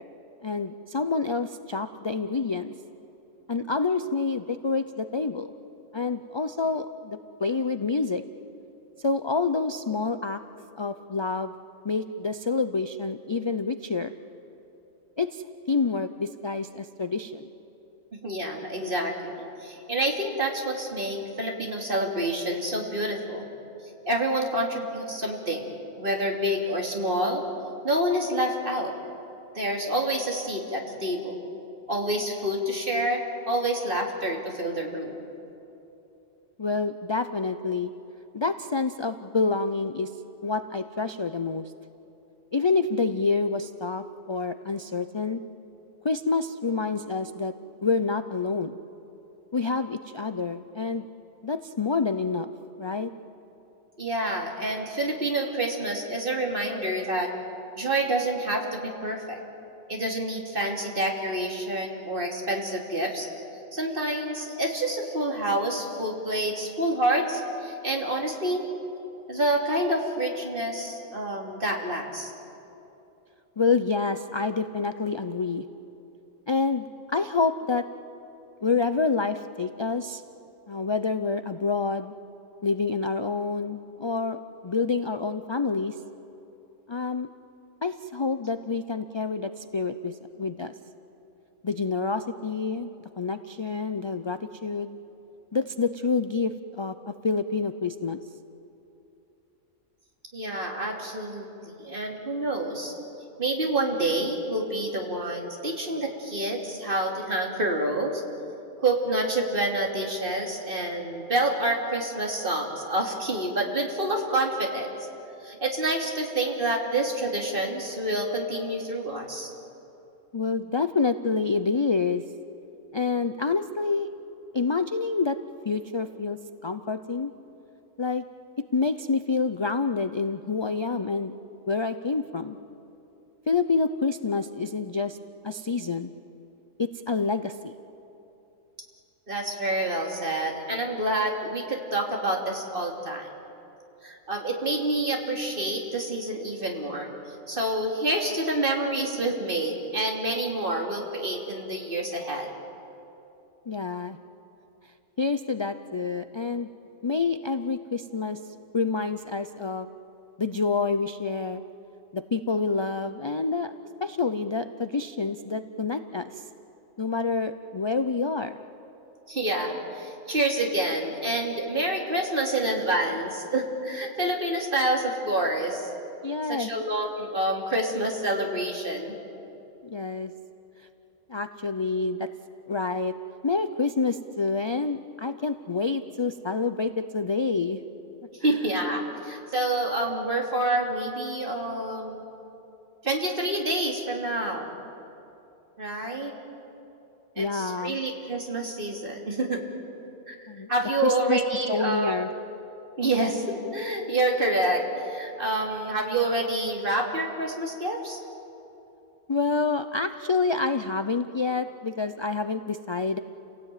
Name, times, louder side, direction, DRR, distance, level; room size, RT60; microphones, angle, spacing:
voice 1, 0.4-2.7 3.5-5.5 5.9-8.2 9.0-10.4 10.8-11.5 11.8-14.1 15.2-17.5 36.6-37.9 38.3-40.1 40.4-41.7 42.5-45.4 46.0-47.5 47.8-48.8 49.5-51.1 51.4-52.5 52.8-53.1 73.6-75.6 76.5-77.8 78.6-80.2 80.7-82.1 82.6-86.0 86.9-87.3 87.8-90.7 91.6-92.9 93.2-95.0 95.5-98.2 120.3-122.2 122.9-124.1 124.5-125.4 125.7-127.3 128.0-128.2 128.7-131.3 131.7-132.6 133.5-135.2 135.4-136.1 136.8-137.7 153.7-154.2 155.2-156.7 157.0-158.4 158.7-159.9 160.4-161.6 162.1-163.7 164.0-166.4 167.0-168.6 176.2-176.7 179.8-180.3 181.3-182.3 182.7-183.1 183.4-187.8 197.4-198.0 200.5-200.7 201.0-201.4 201.7-202.3 209.3-213.2, left 4 dB, 40° left, 10 dB, 0.4 m, -27 dB
voice 2, 18.1-23.5 24.0-25.7 26.0-27.4 27.8-28.9 29.5-31.4 31.9-35.2 54.0-57.3 57.8-59.4 59.9-63.3 63.7-68.6 69.3-72.3 100.3-102.9 103.4-108.2 108.8-114.9 115.4-119.5 139.3-143.2 144.0-152.5 169.3-175.9 176.5-179.2 188.4-192.3 193.0-194.7 195.8-196.3 197.4-199.6 200.3-200.4 200.7-202.1 203.0-208.2, right 1 dB, 45° right, 1 dB, 2.9 m, -28 dB
29.5 x 17.0 x 9.1 m, 2.9 s
omnidirectional pair, 1.3 m